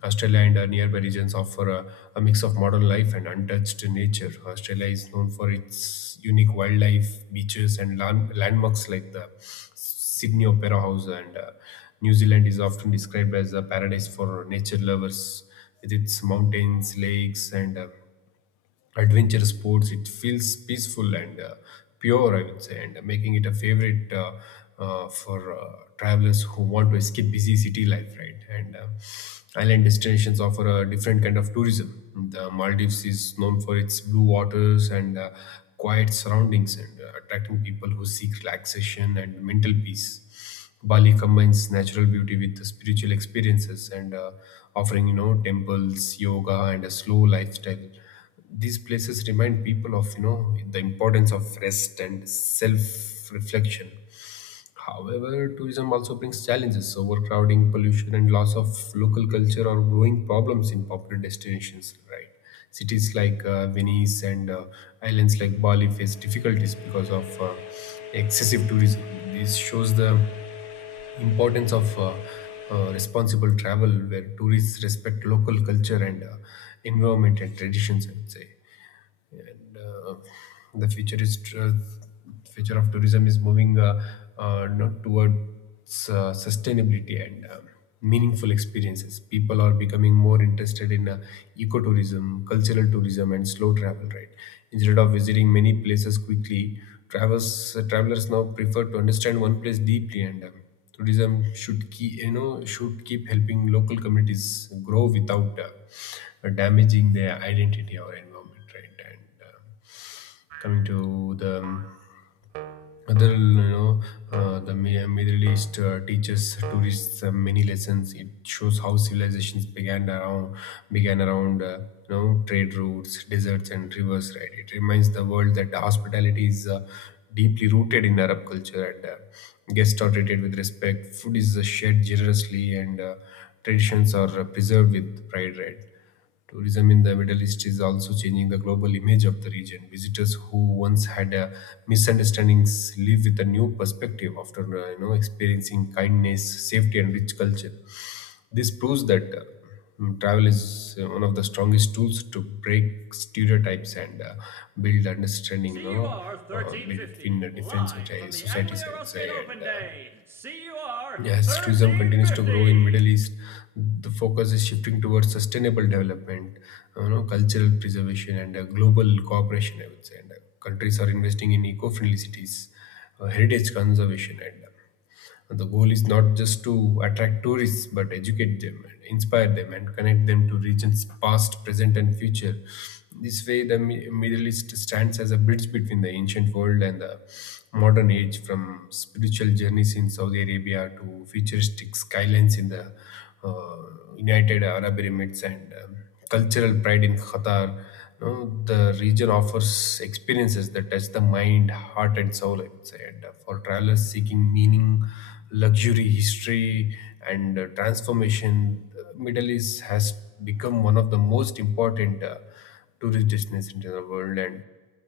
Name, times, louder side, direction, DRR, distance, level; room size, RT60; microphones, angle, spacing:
voice 1, 0.0-18.0 18.9-70.3 71.2-78.5 78.8-78.9 79.3-81.9 82.2-85.4 85.9-87.7 88.0-100.6 101.0-109.5 109.9-112.2 113.1-135.8 136.5-149.4 150.0-159.9 161.2-174.7 175.2-196.0 196.3-214.6, left 11 dB, 75° left, 18 dB, 0.8 m, -23 dB
sound 1, 65.4-73.1, left 8 dB, 50° left, 1.0 m, -40 dB
sound 2, 110.5-111.0 111.6-112.0 112.5-113.7 114.3-114.8 115.5-115.9 116.6-116.9, right 12 dB, 65° right, 1.1 m, -39 dB
Human voice, 155.7-163.0, right 4 dB, 5° right, 0.4 m, -36 dB
14.5 x 10.0 x 8.3 m, 1.3 s
cardioid pair, 160°, 35 cm